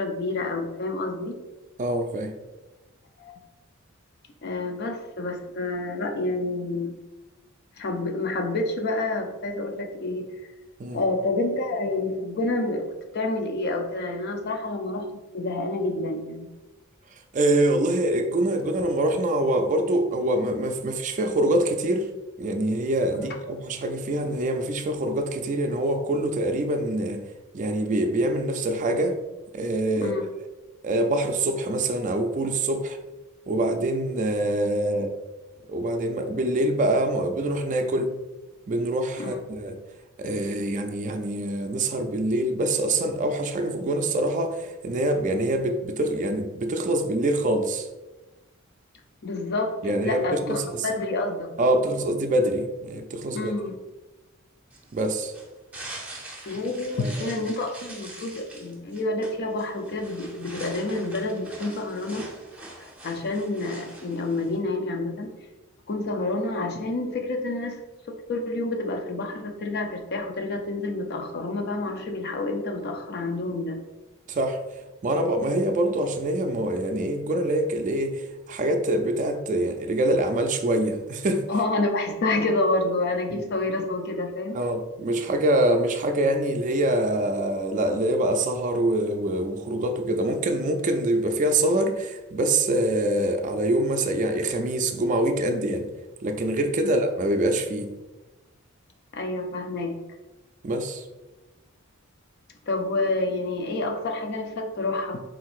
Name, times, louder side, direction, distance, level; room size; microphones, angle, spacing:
voice 1, 0.0-1.4 3.2-3.4 4.4-7.0 7.8-10.5 10.9-12.9 13.1-16.5 23.1-23.3 30.0-30.3 39.2-39.4 49.2-51.5 53.3-53.8 56.5-62.3 62.8-65.3 65.9-67.8 68.1-73.8 81.5-84.6 96.8-96.9 99.1-99.9 102.7-105.2, left 2 dB, 50° left, 0.5 m, -28 dB
voice 2, 1.8-2.3 10.8-11.0 17.3-22.1 22.4-27.2 27.5-29.2 29.5-30.2 30.8-33.0 33.5-35.2 35.7-38.1 38.7-39.8 40.2-47.9 49.8-50.9 51.6-53.5 54.9-55.3 57.0-57.3 74.3-74.6 75.0-81.5 83.3-83.4 84.5-95.9 96.2-97.9 100.6-101.0, right 1 dB, 35° right, 0.4 m, -25 dB
sound 1, 54.7-64.6, right 1 dB, 5° right, 0.7 m, -43 dB
4.5 x 3.9 x 2.4 m
head